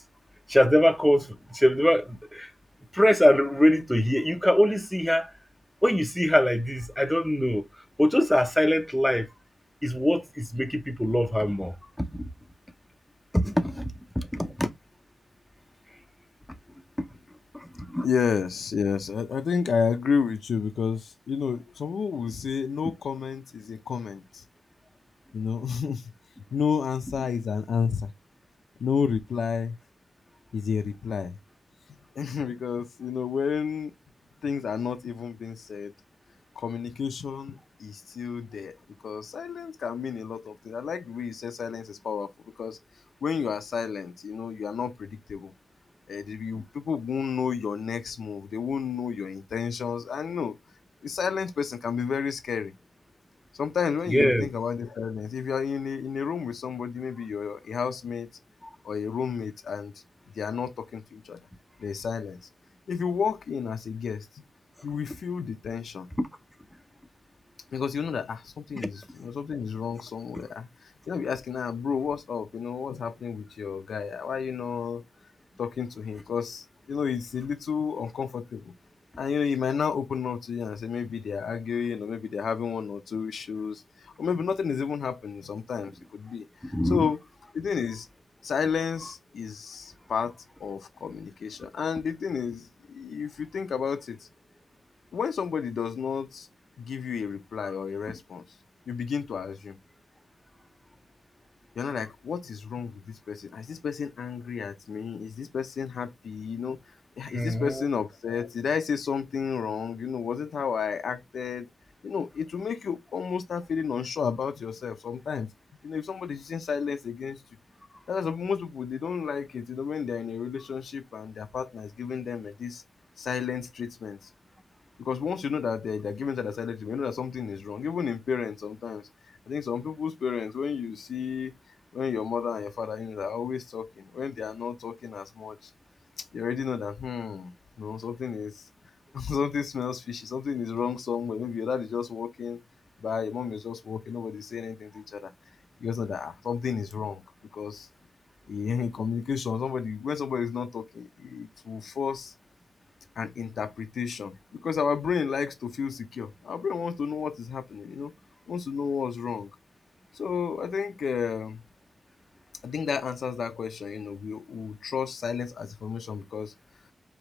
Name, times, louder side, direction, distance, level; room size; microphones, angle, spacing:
voice 1, 0.5-1.3 1.5-2.5 2.9-5.3 5.8-7.7 8.0-9.3 9.8-11.7 12.0-12.1 13.3-13.9 14.3-14.7 17.9-18.1 54.1-54.5 68.7-68.9 86.7-87.0 107.3-107.8, equal, 5° left, 0.7 m, -23 dB
voice 2, 18.0-24.4 25.3-26.1 26.5-28.1 28.8-29.8 30.5-31.4 32.1-33.9 34.4-35.9 36.6-38.8 39.0-42.3 42.6-42.8 43.2-45.5 46.1-50.6 51.0-52.7 53.6-58.3 58.8-59.9 60.3-61.4 61.8-62.4 62.9-64.4 64.8-66.1 67.7-75.0 75.6-78.7 79.2-86.5 86.8-87.2 87.5-88.1 88.4-90.3 90.6-94.3 95.1-96.5 96.8-98.4 98.9-99.8 101.8-106.8 107.2-111.7 112.0-115.5 115.8-117.4 118.1-122.8 123.2-124.2 125.0-129.1 129.5-131.5 131.9-135.7 136.2-138.6 139.1-142.6 143.0-145.3 145.8-147.2 147.5-147.9 148.5-152.3 153.2-158.1 158.5-159.5 160.1-161.6 162.6-166.5, left 6 dB, 80° left, 0.7 m, -31 dB
4.9 x 3.0 x 3.0 m
wide cardioid pair, 140°, 0 cm